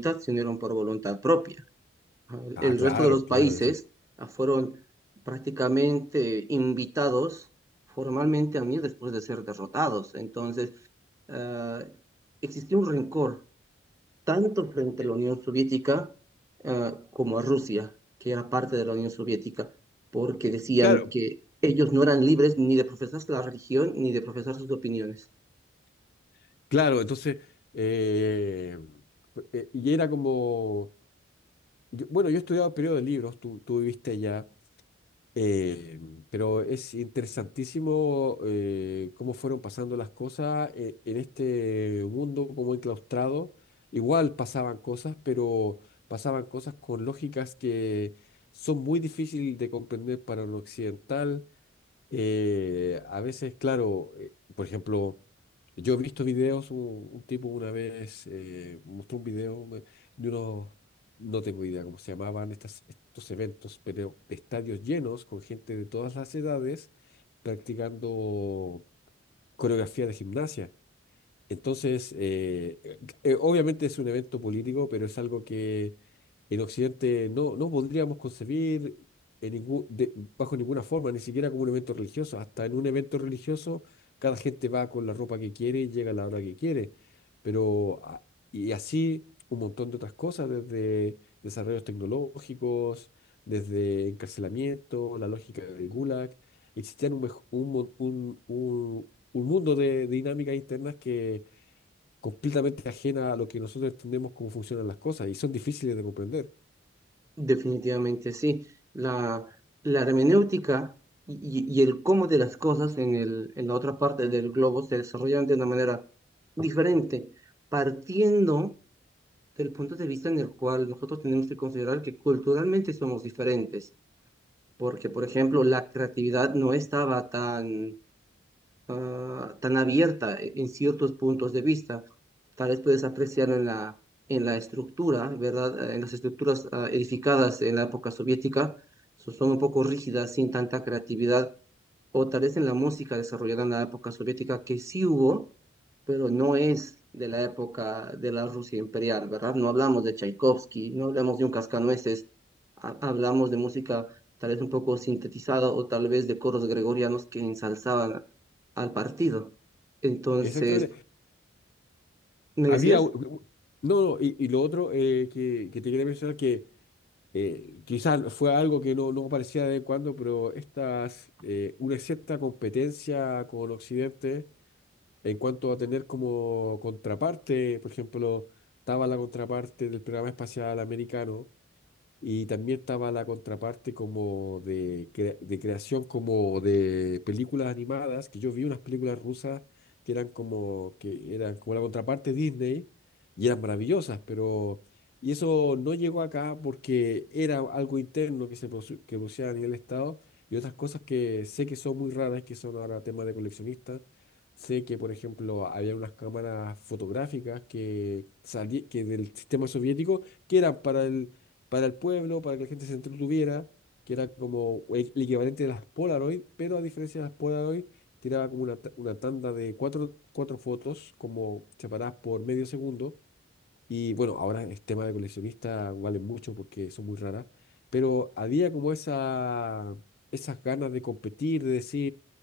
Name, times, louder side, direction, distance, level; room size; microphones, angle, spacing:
voice 1, 0.0-1.6 2.3-3.8 4.2-4.8 5.3-7.4 8.0-10.7 11.3-11.9 12.4-13.4 14.3-16.1 16.6-17.9 18.2-19.7 20.1-21.3 21.6-25.2 107.4-108.6 108.9-109.5 109.8-110.9 111.3-116.0 116.6-117.3 117.7-118.7 119.6-123.9 124.8-127.9 128.9-132.0 132.6-133.9 134.3-138.8 139.3-141.5 142.1-145.5 146.1-152.2 152.8-154.1 154.4-158.2 158.8-159.5 160.0-160.8 162.6-163.0, right 1 dB, 15° right, 0.4 m, -27 dB
voice 2, 2.6-3.6 20.8-21.1 26.7-27.4 27.7-28.9 29.4-30.9 31.9-34.4 35.4-43.5 43.9-45.7 46.1-48.1 48.6-51.4 52.1-54.3 54.6-55.1 55.8-59.8 60.2-60.7 61.2-62.7 63.2-66.8 67.4-68.8 69.6-70.7 71.5-75.9 76.5-78.9 79.4-83.8 84.2-86.9 87.4-88.2 88.5-89.2 89.5-91.1 91.4-93.0 93.5-96.3 96.8-99.0 99.3-101.4 102.2-106.5 160.4-160.9 162.7-163.4 163.8-166.6 167.3-174.4 175.2-178.4 178.9-181.4 182.2-189.6 190.1-192.8 193.4-194.8 195.2-200.2 200.5-204.0 204.6-211.3 211.7-213.6 214.1-217.8 218.2-220.1 220.3-223.1 223.9-227.4 227.9-230.0 230.3-232.1, left 4 dB, 50° left, 0.3 m, -30 dB
10.5 x 8.2 x 3.4 m
head